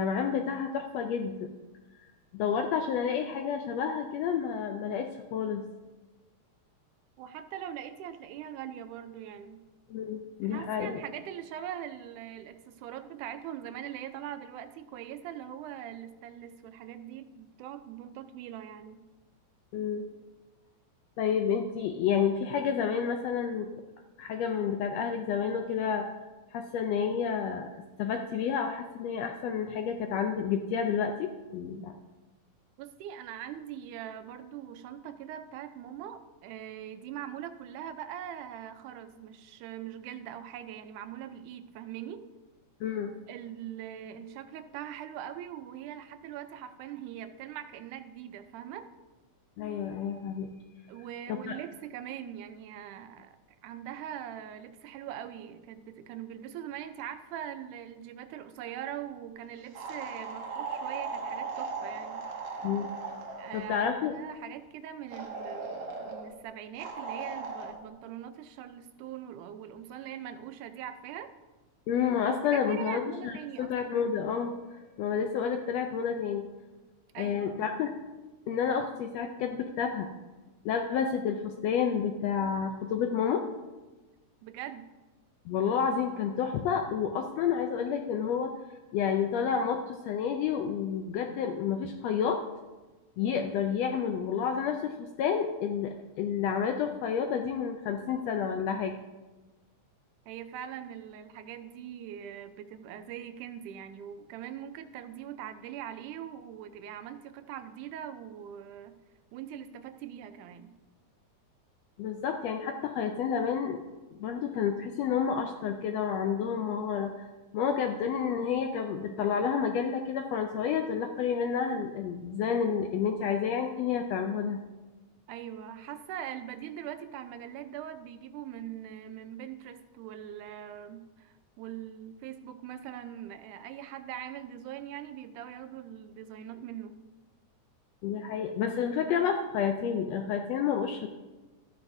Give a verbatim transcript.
العنوان بتاعها تحفة جدا. دورت عشان الاقي حاجة شبهها كده، ما ما لقيتش خالص. وحتى لو لقيتي هتلاقيها غالية برضو يعني. مم. دي حاسه حقيقة. الحاجات اللي شبه ال- الاكسسوارات بتاعتهم زمان اللي هي طالعه دلوقتي كويسه، اللي هو الستانلس والحاجات دي بتقعد مده طويله يعني. مم. طيب انتي يعني في حاجة زمان مثلا، حاجة من بتاعت أهلك زمان وكده، حاسة إن هي استفدتي بيها أو حاسة إن هي أحسن من حاجة كانت عندك جبتيها دلوقتي؟ بصي انا عندي آه، برضو شنطه كده بتاعت ماما، آه، دي معموله كلها بقى خرز، مش مش جلد او حاجه يعني، معموله بالايد فاهماني. مم. ال- الشكل بتاعها حلو قوي، وهي لحد دلوقتي حرفيا هي بتلمع كأنها جديدة فاهمة. أيوه أيوه فاهمك. و- طب واللبس كمان يعني آه، عندها لبس حلو قوي. كانت بت... كانوا بيلبسوا زمان، انت عارفة ال- الجيبات القصيرة، وكان اللبس مفتوح شوية، كانت حاجات تحفة يعني. مم. طب آه، تعرفي. عندها حاجات كده من ال... من السبعينات، اللي هي الب- البنطلونات الشارلستون وال- والقمصان اللي هي المنقوشة دي، عارفاها. امم اصلا حاجات رجعت البنطلونات موضة تاني الشمس طلعت اصلا. موضه، اه. ما أنا لسه بقولك طلعت موضه تاني. آه، ايوه. انت عارفه ان انا اختي ساعه كاتب كتابها لبست الفستان بتاع خطوبه ماما. بجد. والله العظيم كان تحفه، واصلا عايزه اقول لك ان هو يعني طالع موضته السنه دي، وبجد مفيش خياط يقدر يعمل والله العظيم نفس الفستان اللي, اللي عملته الخياطه دي من خمسين سنه ولا حاجه. هي فعلا ال- الحاجات دي بتبقى زي كنز يعني، وكمان ممكن تاخديه وتعدلي عليه وتبقي عملتي قطعة جديدة و... وانتي اللي استفدتي بيها كمان. بالظبط، يعني حتى خياطين زمان برضو كانوا تحسي ان هم اشطر كده وعندهم مهارة. ماما كانت بتقولي ان هي كانت بتطلع لها مجلة كده فرنسوية، تقول لها اختاري منها ال- الديزاين اللي اللي انت عايزاه، يعني هي هتعمله لها. ايوه، حاسه البديل دلوقتي بتاع المجلات دوت بيجيبوا من من بنترست وال والفيسبوك مثلا، اي حد عامل ديزاين يعني بيبداوا ياخدوا الديزاينات منه. دي حقيقة، بس الفكرة بقى في الخياطين الخياطين ما بقوش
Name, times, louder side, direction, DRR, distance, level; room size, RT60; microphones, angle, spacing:
voice 1, 0.0-1.5 2.0-2.1 2.3-5.1 5.3-5.6 9.9-11.0 19.7-20.0 21.2-23.7 24.2-26.1 26.5-27.7 28.0-32.0 42.8-43.1 49.6-50.5 51.3-51.6 62.6-64.1 71.9-76.4 77.2-77.9 78.5-80.1 80.6-83.4 85.5-88.5 88.9-92.4 93.2-99.0 112.0-113.8 114.2-117.3 117.5-124.6 138.0-141.1, left 7 dB, 80° left, 5 dB, 1.5 m, -30 dB
voice 2, 7.2-9.6 10.4-19.0 32.8-42.2 43.3-48.9 50.9-53.4 53.6-62.2 63.4-71.3 72.5-74.0 77.1-77.7 84.4-84.9 100.3-108.9 109.3-110.7 125.3-136.9, right 10 dB, 85° right, 9 dB, 2.1 m, -42 dB
sound 1, 59.8-63.7 65.1-66.3 66.8-67.7, right 4 dB, 60° right, 1.9 m, -37 dB
13.0 x 9.4 x 2.6 m, 1.2 s
omnidirectional pair, 3.5 m